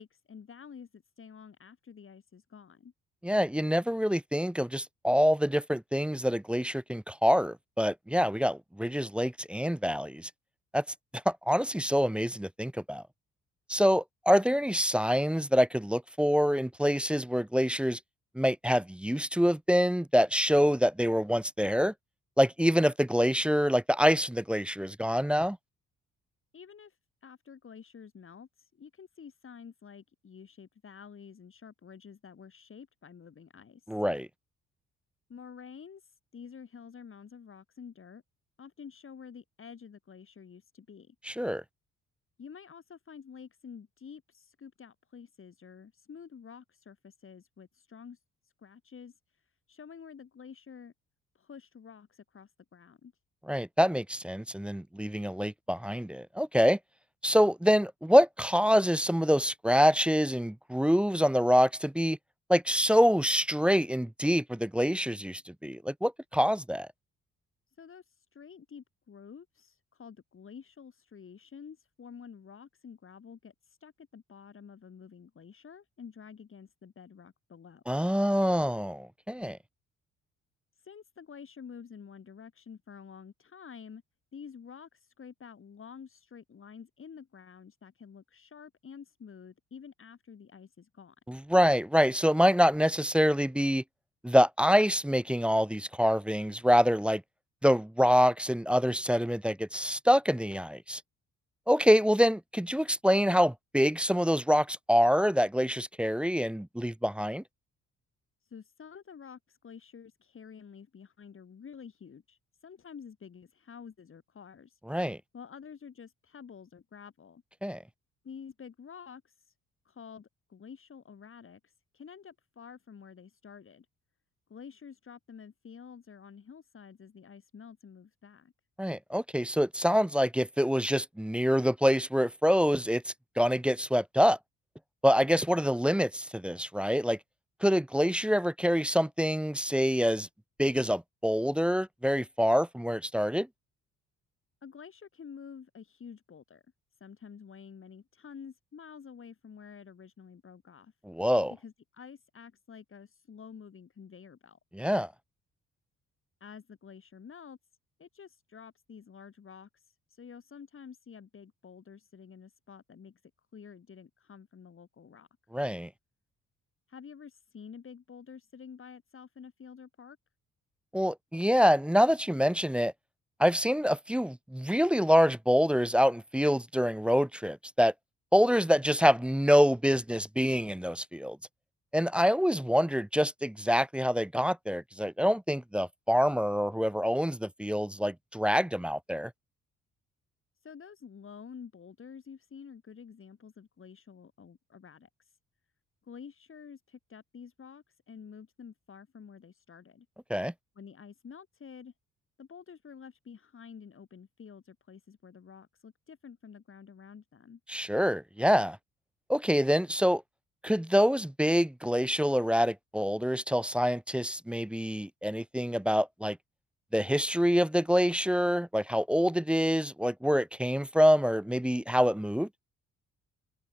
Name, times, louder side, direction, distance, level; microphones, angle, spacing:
voice 1, 0.0-2.9 26.5-34.0 35.3-38.2 38.6-41.2 42.4-50.9 51.3-53.1 67.8-77.9 80.8-84.0 84.3-91.2 108.4-114.8 115.3-117.4 118.2-119.5 119.8-123.9 124.5-128.5 144.6-146.6 147.0-150.9 151.5-154.6 156.4-157.6 158.0-163.2 163.5-165.3 166.9-170.2 190.6-195.4 196.0-200.1 200.8-201.9 202.4-207.6, left 7 dB, 45° left, 3.8 m, -49 dB
voice 2, 3.2-10.3 10.7-10.8 11.3-13.0 13.7-18.0 18.4-21.9 22.4-25.6 33.9-34.3 41.2-41.6 53.5-56.8 57.2-62.2 62.5-66.9 77.9-79.6 91.3-93.8 94.2-97.2 97.6-101.0 101.7-107.4 114.9-115.2 117.6-117.8 128.8-134.4 135.0-137.2 137.6-140.3 140.6-143.5 151.1-151.5 154.7-155.1 165.5-165.9 170.9-172.9 173.4-177.9 178.3-181.4 181.9-189.3 200.3-200.5 207.7-208.8 209.3-210.2 210.6-216.4 216.9-222.5, equal, 5° right, 0.6 m, -26 dB
cardioid pair, 90°, 30 cm